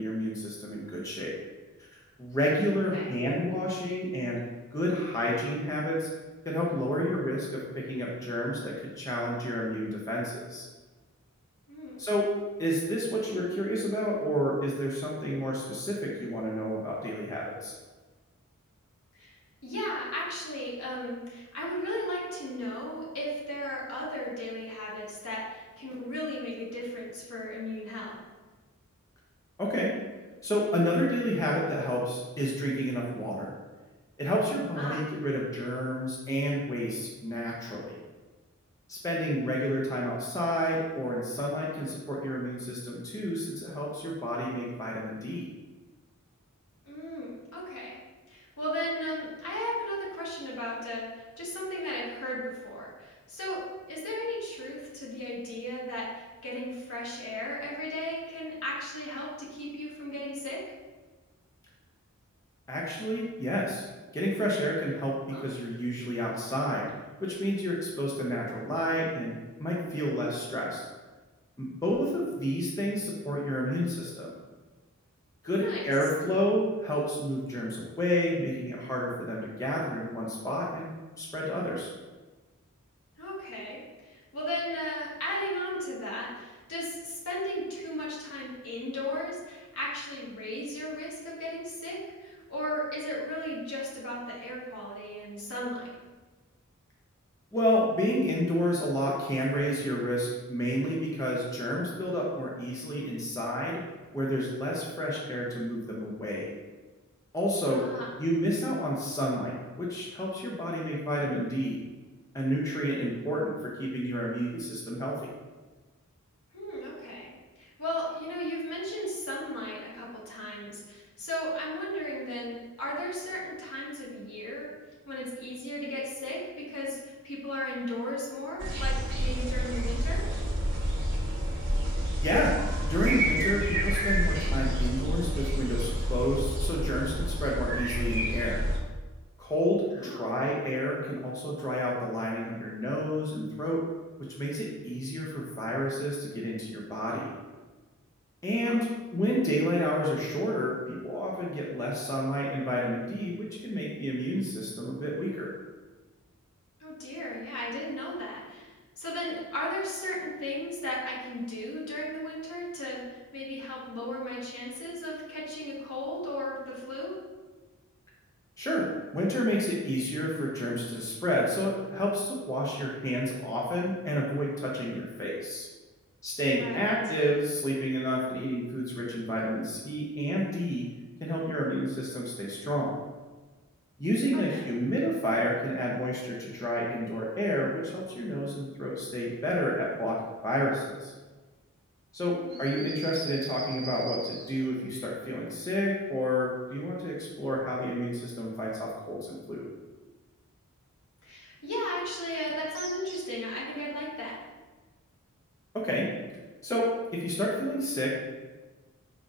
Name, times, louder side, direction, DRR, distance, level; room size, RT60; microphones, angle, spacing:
voice 1, 0.0-1.3 1.9-4.4 4.7-6.1 6.5-10.7 12.0-12.3 12.6-17.7 29.6-29.9 30.4-33.5 34.2-38.0 38.9-45.5 62.7-63.9 64.1-66.9 67.2-69.3 69.6-70.8 71.6-74.3 75.4-81.9 97.5-103.8 104.1-106.5 107.3-107.9 108.2-111.8 112.3-115.3 132.2-132.5 132.8-138.6 139.4-143.8 144.4-147.3 148.4-155.5 168.6-175.7 176.2-180.9 181.2-183.0 184.0-191.1 192.1-199.7 205.7-206.1 206.6-208.1, equal, 15° left, -4 dB, 0.6 m, -30 dB
voice 2, 19.6-28.2 34.8-35.0 46.8-53.6 53.9-60.6 65.3-65.4 75.4-75.9 83.2-95.9 107.7-108.1 116.5-124.7 125.1-130.2 139.9-140.3 148.6-148.8 156.8-158.7 159.0-167.1 176.5-176.8 184.3-184.6 192.3-192.6 201.2-204.4, left 1 dB, 75° left, -5 dB, 1.3 m, -36 dB
sound 1, 128.6-138.8, equal, 55° right, 1.0 m, -29 dB
sound 2, 192.5-194.8 202.7-203.5, right 3 dB, 80° right, 0.9 m, -40 dB
4.9 x 3.9 x 2.4 m, 1.3 s
head